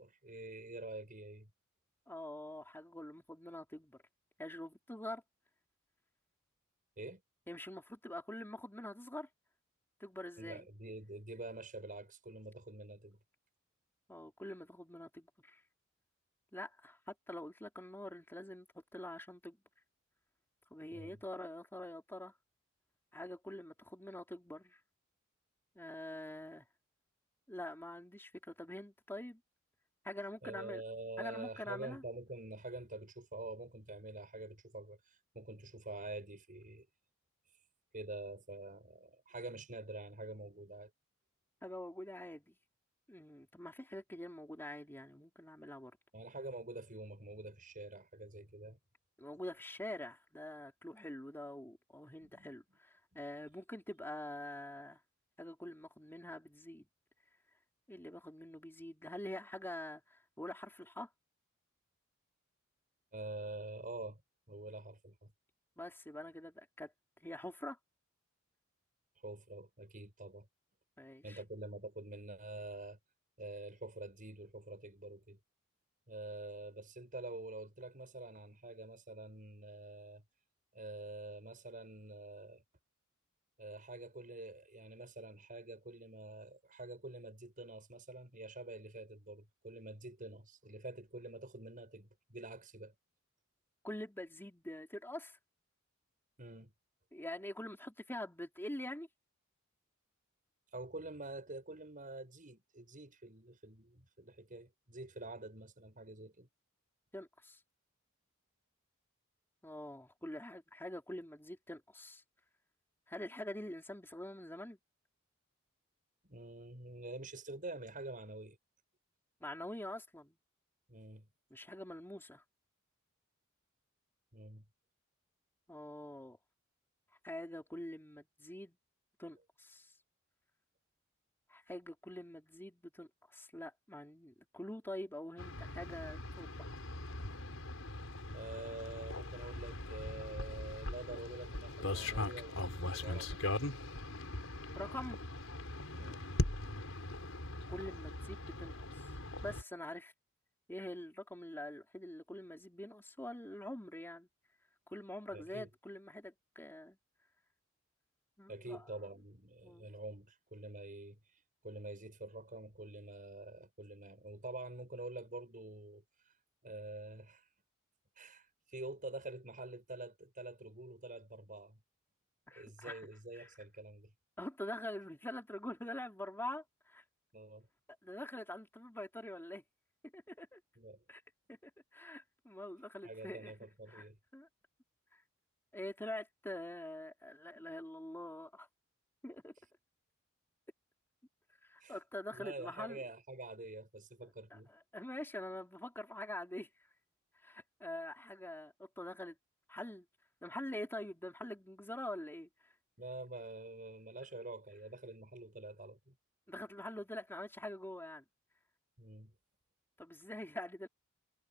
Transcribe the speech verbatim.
ايه إيه رأيك ايه ايه؟ اه، حاجة كل ما اخد منها تكبر. هي مش المفروض تصغر؟ ايه؟ هي مش المفروض تبقى كل ما اخد منها تصغر؟ تكبر ازاي؟ لا، دي دي دي بقى ماشية بالعكس، كل ما تاخد منها تكبر. اه، كل ما تاخد منها تكبر. لا، حتى لو قلت لك النار انت لازم تحط لها عشان تكبر. طب هي ايه؟ مم. ترى يا ترى يا ترى حاجة كل ما تاخد منها تكبر. آه لا، ما عنديش فكرة. طب هنت طيب. حاجة انا ممكن اعمل حاجة انا آه ممكن حاجة انت اعملها. ممكن حاجة انت بتشوفها، اه ممكن تعملها، حاجة بتشوفها، ممكن تشوفها عادي في كده، فحاجة مش نادرة يعني، حاجة موجودة عادي. حاجة موجودة عادي. مم. طب ما في حاجات كتير موجودة عادي يعني ممكن اعملها برضه. يعني حاجة موجودة في يومك، موجودة في الشارع، حاجة زي كده. موجودة في الشارع، ده كلو حلو ده و- او هنت حلو. آه ممكن تبقى حاجة كل ما اخد منها بتزيد. ايه اللي باخد منه بيزيد؟ هل هي حاجة أولها حرف الحاء؟ اه اه، أولها حرف الحاء. بس يبقى أنا كده اتأكدت، هي حفرة. حفرة أكيد طبعا. انت ماشي. كل ما تاخد منها آه، الحفرة تزيد والحفرة تكبر وكده. آه، بس انت لو لو قلت لك مثلا عن حاجة مثلا آه، آه، مثلا آه، آه، حاجة كل يعني مثلا حاجة كل ما حاجة كل ما تزيد تنقص، مثلا هي شبه اللي فاتت برضه، كل ما تزيد تنقص، اللي فاتت كل ما تاخد منها تكبر، دي العكس بقى. كل ما تزيد تنقص. مم. يعني إيه؟ كل ما تحط فيها بتقل يعني. او كل ما ت- كل ما تزيد تزيد في ال... في ال... في الحكاية، تزيد في العدد مثلا، حاجة زي كده. تنقص. اه، كل حاجة حاجة كل ما تزيد تنقص. هل الحاجة دي اللي الإنسان بيستخدمها من زمان؟ مم، مش استخدام، هي حاجة معنوية. معنوية أصلا. مم. مش حاجة ملموسة. مم. اه، حاجة كل ما تزيد تنقص. حاجة كل ما تزيد بتنقص. لا، مع كلو طيب أو هنت حاجة توضح. آه، ممكن أقول لك آه، لا أقدر أقول لك إنها حاجة Buzz معنوية، track of بس Westminster رقم. Garden. رقم. كل ما تزيد بتنقص. بس أنا عرفت. ايه الرقم اللي- الوحيد اللي كل ما يزيد بينقص؟ هو العمر يعني. كل ما عمرك زاد أكيد. كل ما حياتك آه، أكيد طبعا. آه، العمر كل ما ي... كل ما يزيد في الرقم، كل ما كل ما وطبعا ممكن أقول لك برضو آه، في قطة دخلت محل بثلاث ثلاث رجول وطلعت بأربعة. إزاي إزاي يحصل الكلام ده؟ قطة دخلت من ثلاث رجول وطلعت بأربعة. آه، ده دخلت عند الطبيب البيطري ولا ايه؟ لا، امال دخلت حاجة تانية فين؟ فكر فيها. ايه طلعت آه، لا اله الا الله. قطة دخلت لا، محل. حاجة حاجة عادية بس فكر فيها. ماشي، انا بفكر في حاجة عادية. آه، حاجة قطة دخلت محل. ده محل ايه طيب؟ ده محل جزارة ولا ايه؟ لا، ما ملهاش علاقة، هي دخلت المحل وطلعت على طول. دخلت المحل وطلعت ما عملتش حاجة جوه يعني. مم. طب ازاي يعني ده؟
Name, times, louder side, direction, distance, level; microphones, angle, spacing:
voice 1, 0.0-1.5 7.0-7.2 10.4-13.2 20.9-21.2 30.4-35.0 35.3-36.9 37.9-40.9 46.1-48.8 52.2-52.5 53.1-53.2 63.1-64.2 64.5-65.3 69.2-70.5 71.2-73.0 73.4-75.4 76.1-80.2 80.7-82.6 83.6-92.9 96.4-96.7 100.7-106.5 116.2-118.6 120.9-121.3 124.3-124.6 138.3-143.4 145.9-146.3 155.3-155.7 158.5-161.2 161.6-166.0 166.6-167.4 168.2-171.8 172.6-174.1 177.3-177.7 180.8-181.0 183.0-184.2 191.8-192.0 192.3-194.7 203.0-206.1 209.0-209.3, right 2 dB, 40° right, 7.7 m, -47 dB
voice 2, 2.1-4.0 4.4-5.2 7.5-9.3 10.0-10.7 14.1-15.6 16.5-19.6 20.7-22.3 23.1-24.8 25.8-26.6 27.5-29.4 30.0-30.8 31.2-32.0 41.6-42.6 43.1-46.0 49.2-55.0 55.4-56.9 57.9-61.1 65.8-66.9 67.2-67.8 71.0-71.4 93.8-95.4 97.1-99.1 107.1-107.6 109.6-112.2 113.1-114.8 119.4-120.4 121.5-122.4 125.7-126.4 127.2-128.8 129.2-129.9 131.5-136.8 144.8-145.2 147.7-150.1 150.7-154.3 154.9-157.0 158.4-158.8 159.6-159.9 172.5-173.1 173.3-173.5 174.4-177.0 178.0-179.6 180.1-180.6 181.1-181.2 181.6-183.5 183.9-184.1 184.3-184.5 185.1-185.2 185.7-188.7 189.2-189.5 191.6-193.0 194.2-196.9 197.4-199.4 199.7-200.1 200.4-202.5 206.5-208.2 210.0-210.9, left 1 dB, 10° left, 3.6 m, -45 dB
sound 1, 135.4-149.6, left 1 dB, 85° left, 5.8 m, -40 dB
head